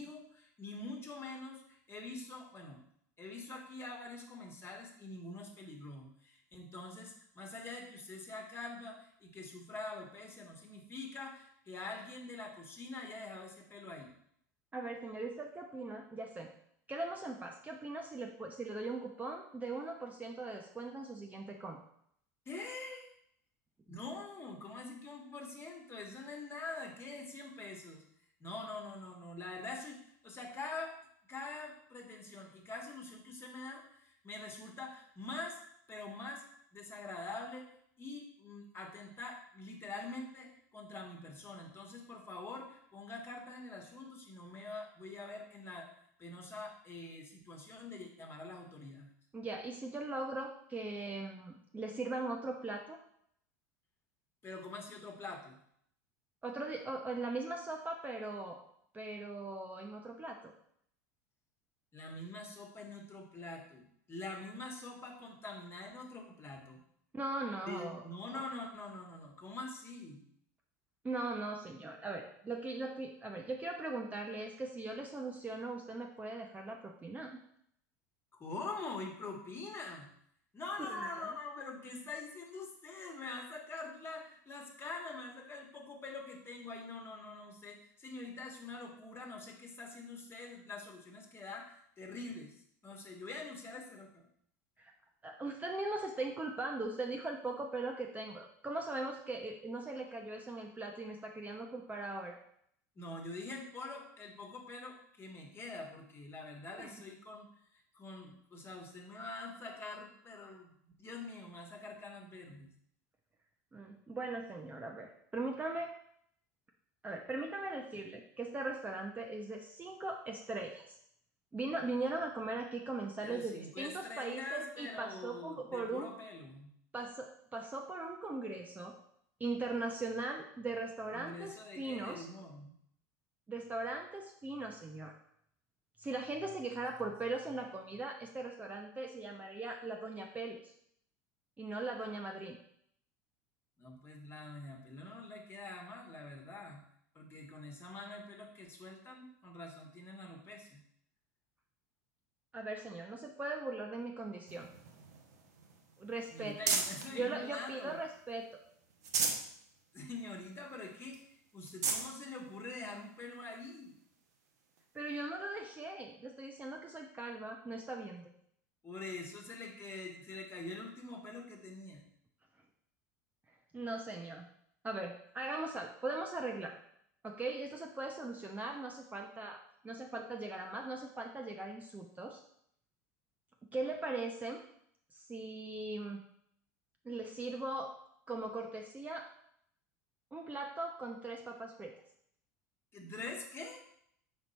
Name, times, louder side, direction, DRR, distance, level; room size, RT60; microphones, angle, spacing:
voice 1, 0.0-2.8 3.2-14.1 22.4-23.1 23.9-28.0 28.4-30.9 31.3-35.6 35.9-36.4 36.7-37.6 38.0-45.9 46.2-49.1 54.4-55.6 61.9-66.8 67.6-70.2 78.4-80.1 80.5-92.5 92.8-94.2 102.9-107.5 107.9-110.7 111.0-112.7 123.2-126.7 131.1-132.7 143.8-146.8 147.1-150.8 156.3-158.0 159.9-161.2 161.5-163.9 168.8-172.0 192.9-193.8, left 3 dB, 25° left, 1 dB, 1.5 m, -45 dB
voice 2, 14.7-16.5 16.9-21.8 49.3-53.0 56.4-58.6 58.9-60.5 67.1-68.0 68.3-68.4 71.0-77.4 80.9-81.3 94.8-94.9 95.2-102.4 106.8-107.0 113.7-115.9 117.0-121.0 121.5-126.1 126.9-128.9 129.4-132.3 133.5-135.1 136.0-140.7 141.6-142.6 152.5-154.7 156.0-156.6 157.1-158.6 164.9-168.3 173.7-174.4 174.8-176.8 177.2-179.6 179.8-182.4 183.7-184.6 185.1-186.3 187.0-187.9 188.3-189.3 190.3-191.9, right 2 dB, 15° right, 2 dB, 0.8 m, -40 dB
sound 1, 154.5-157.1 157.7-158.4 158.8-159.5 160.0-160.1 160.4-160.5 161.1-161.2 161.6-162.1 162.9-163.0 164.8-164.9, right 5 dB, 75° right, 0.9 m, -36 dB
5.4 x 4.5 x 4.1 m, 0.68 s
hypercardioid pair, 80°, 9 cm